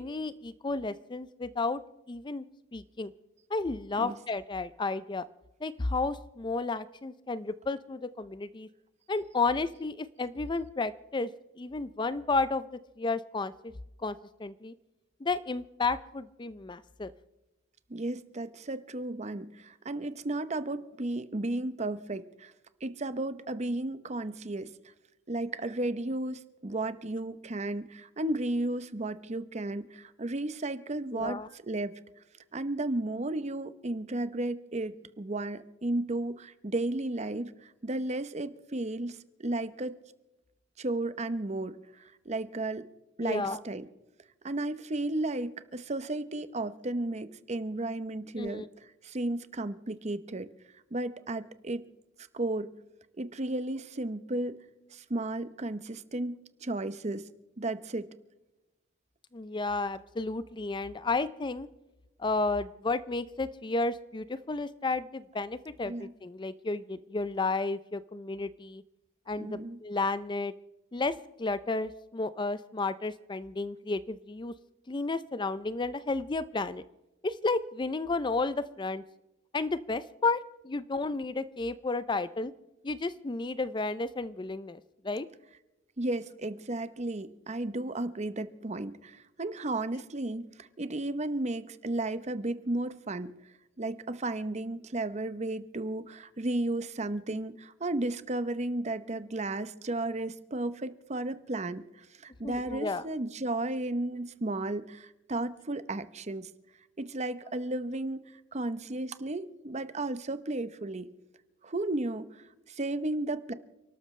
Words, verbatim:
mini eco lessons without even speaking. I love Yes. that i- idea, like how small actions can ripple through the communities. And honestly, if everyone practiced even one part of the three hours consist- consistently, the impact would be massive. Yes, that's a true one. And it's not about be, being perfect, it's about uh, being conscious. Like uh, reduce what you can and reuse what you can, recycle Yeah. what's left. And the more you integrate it one, into daily life, the less it feels like a chore and more like a Yeah. lifestyle. And I feel like a society often makes environmental Hmm. seems complicated, but at its core, it really simple, small, consistent choices. That's it. Yeah, absolutely. And I think uh, what makes the three years beautiful is that they benefit Yeah. everything, like your y- your life, your community, and the Mm. planet. Less clutter, smo- uh, smarter spending, creative reuse, cleaner surroundings, and a healthier planet. It's like winning on all the fronts. And the best part, you don't need a cape or a title. You just need awareness and willingness, right? Yes, exactly. I do agree that point. And honestly, it even makes life a bit more fun, like a finding clever way to reuse something or discovering that a glass jar is perfect for a plant. There is Yeah. a joy in small, thoughtful actions. It's like a living consciously but also playfully. Who knew saving the planet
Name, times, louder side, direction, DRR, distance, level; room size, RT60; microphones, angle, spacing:
voice 1, 0.0-1.8 2.1-2.4 2.7-3.1 3.5-5.2 5.6-8.7 9.1-11.3 11.6-12.7 13.0-13.7 14.0-14.7 15.2-17.1 31.1-31.5 43.2-43.6 48.4-48.7 59.3-61.7 62.2-68.8 69.3-70.5 70.9-74.5 74.9-76.8 77.2-79.0 79.5-82.5 82.8-85.2 102.4-103.0, left 3 dB, 25° left, 15 dB, 0.5 m, -32 dB
voice 2, 17.9-22.5 22.8-24.7 25.3-31.9 32.5-39.9 40.8-42.9 43.2-43.8 44.4-50.5 50.9-51.8 52.3-52.7 53.2-54.6 54.9-57.3 57.6-58.1 65.8-66.1 69.4-69.8 86.0-93.3 93.8-106.5 107.0-108.2 108.5-111.1 111.6-113.5, right 2 dB, 35° right, 13 dB, 0.8 m, -34 dB
30.0 x 13.0 x 3.2 m, 1.0 s
head